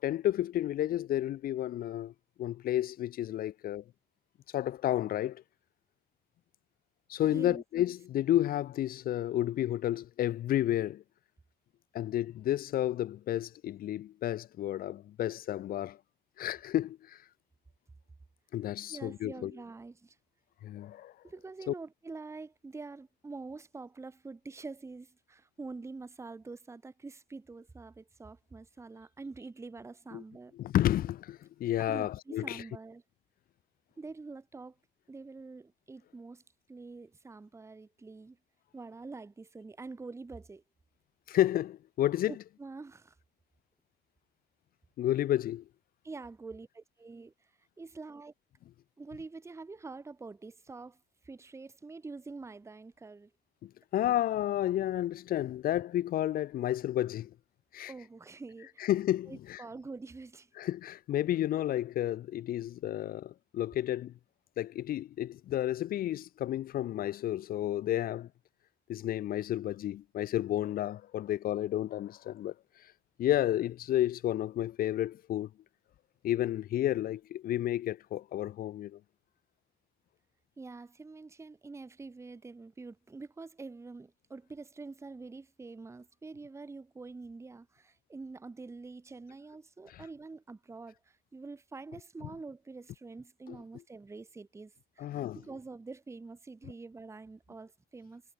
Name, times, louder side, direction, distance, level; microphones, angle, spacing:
voice 1, 0.0-2.1 2.4-3.8 4.5-5.4 7.1-11.0 11.9-16.0 16.4-17.2 18.5-19.5 20.6-21.1 21.7-21.8 30.1-30.2 30.6-32.6 41.3-42.3 45.0-45.6 53.6-57.3 57.7-57.9 58.8-59.6 60.6-64.1 64.6-68.3 68.9-72.5 73.2-75.5 76.2-79.0 89.9-90.0 95.0-95.4, left 12 dB, 55° left, 0.4 m, -31 dB
voice 2, 7.3-7.6 18.9-20.2 21.2-30.6 31.8-33.0 34.0-34.8 35.1-36.4 36.7-38.4 38.7-40.6 42.3-43.2 46.0-47.5 47.8-48.3 49.0-51.0 51.2-53.3 57.9-58.9 59.3-60.5 80.6-98.2, right 3 dB, 15° right, 1.0 m, -46 dB
cardioid pair, 145°, 18 cm